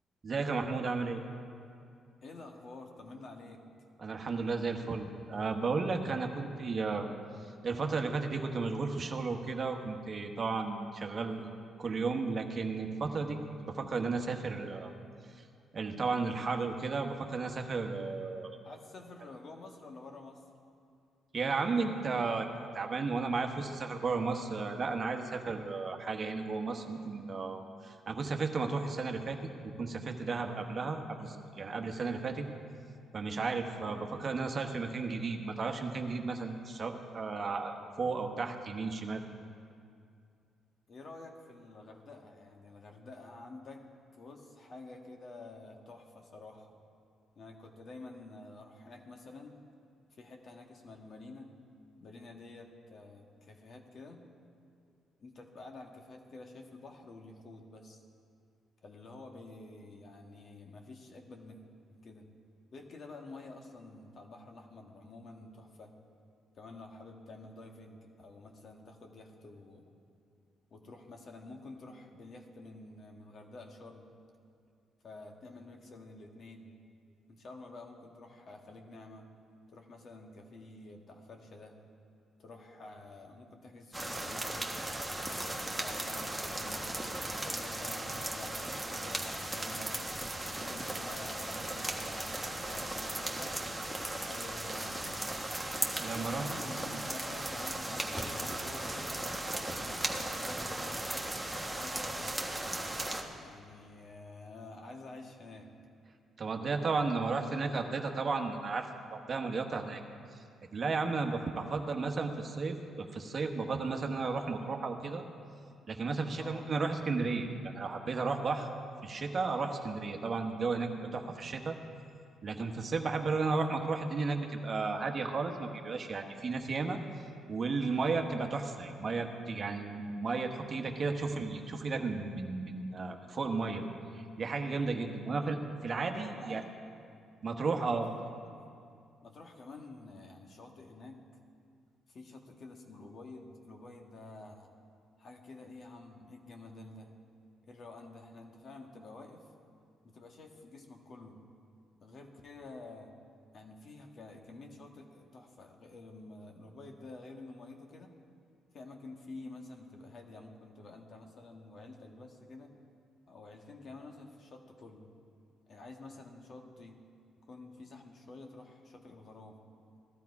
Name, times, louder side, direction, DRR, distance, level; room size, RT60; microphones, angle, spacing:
voice 1, 0.2-1.2 4.0-7.1 7.6-14.9 15.4-15.5 15.7-18.6 21.3-22.5 22.7-29.4 29.6-32.5 33.1-39.2 96.0-96.5 106.4-110.0 110.7-115.2 115.9-118.7 119.0-121.8 122.4-127.0 127.5-133.8 134.1-136.6 137.4-138.1, right 4 dB, 45° right, 4 dB, 1.2 m, -34 dB
voice 2, 2.2-3.6 18.6-20.4 33.7-34.0 40.9-43.8 44.1-46.8 47.3-49.6 50.1-51.5 52.0-54.2 55.2-58.0 58.8-61.6 61.9-62.3 62.7-65.9 66.5-69.9 70.7-74.1 75.0-76.7 77.3-79.3 79.7-81.8 82.4-84.8 85.4-86.8 87.4-89.9 90.6-93.6 94.3-95.3 96.0-99.2 99.7-101.3 101.5-102.6 103.4-105.7 116.4-116.7 136.1-136.8 137.9-138.6 139.2-141.2 142.1-144.7 145.2-147.1 147.6-149.5 150.0-151.4 152.0-153.1 153.5-158.1 158.7-162.7 163.3-165.1 165.7-167.0 167.4-169.6, left 2 dB, 50° left, 2 dB, 1.6 m, -50 dB
sound 1, 83.9-103.2, right 1 dB, 5° right, 1.4 m, -37 dB
16.5 x 12.5 x 4.8 m, 2.4 s
cardioid pair, 90°, 0 cm